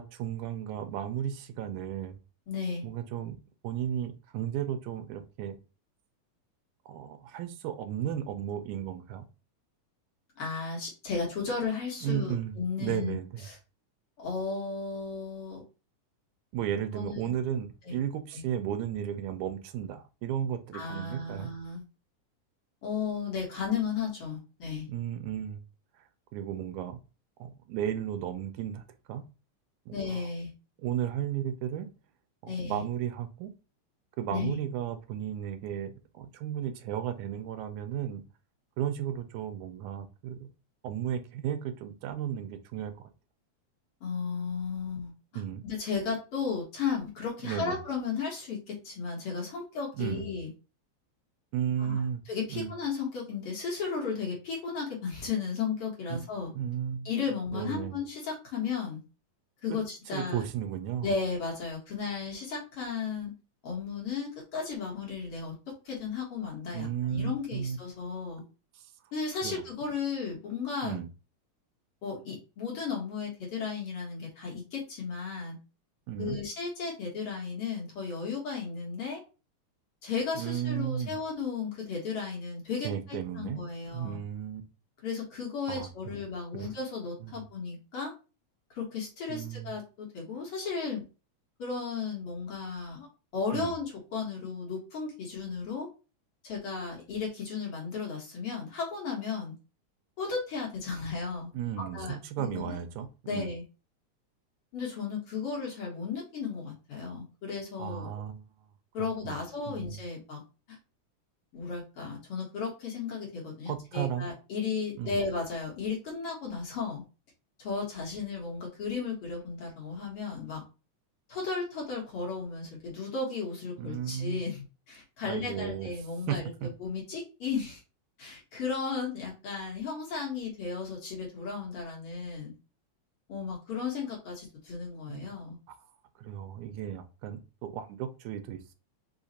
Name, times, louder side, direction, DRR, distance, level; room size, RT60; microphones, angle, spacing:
voice 1, 0.0-2.2 2.8-3.4 3.6-5.6 6.9-9.3 12.0-13.5 16.5-21.5 24.9-25.6 26.3-27.0 27.4-28.8 29.1-29.2 29.9-30.2 30.8-31.9 32.4-33.5 34.2-38.2 38.8-40.5 40.8-43.1 45.3-45.6 47.4-47.8 50.0-50.2 51.5-52.2 52.5-52.7 56.1-56.3 56.6-57.1 57.5-58.0 59.7-59.8 60.1-61.1 66.7-67.8 68.8-68.9 69.4-69.6 70.8-71.1 76.1-76.4 80.3-81.2 82.8-83.7 83.9-84.6 85.7-86.2 86.5-86.7 87.2-87.4 89.3-89.7 93.5-93.7 101.5-103.5 107.8-108.4 109.0-109.4 109.7-110.0 113.7-114.3 115.0-115.2 123.8-124.4 125.2-125.9 126.3-126.7 135.1-135.3 136.2-138.7, right 10 dB, 80° right, 8 dB, 2.0 m, -34 dB
voice 2, 2.5-2.8 10.4-13.2 13.4-13.6 14.2-15.6 16.9-17.3 17.8-18.0 18.3-18.4 20.7-21.8 22.8-24.9 29.9-30.5 32.5-32.9 34.3-34.6 44.0-45.1 45.6-50.5 51.8-56.5 57.1-59.0 59.6-60.4 61.0-63.3 63.6-65.5 65.9-68.4 69.1-71.0 72.0-75.6 76.2-79.2 80.0-84.2 85.0-88.1 88.7-91.0 91.6-93.1 93.3-95.9 96.4-99.5 100.2-101.5 101.8-102.8 103.3-103.6 104.7-108.1 108.9-110.4 110.7-110.8 111.5-117.0 117.6-120.6 121.3-127.8 128.2-132.5 133.3-135.6, left 5 dB, 55° left, -2 dB, 2.0 m, -34 dB
5.0 x 2.4 x 4.0 m, 0.31 s
omnidirectional pair, 3.4 m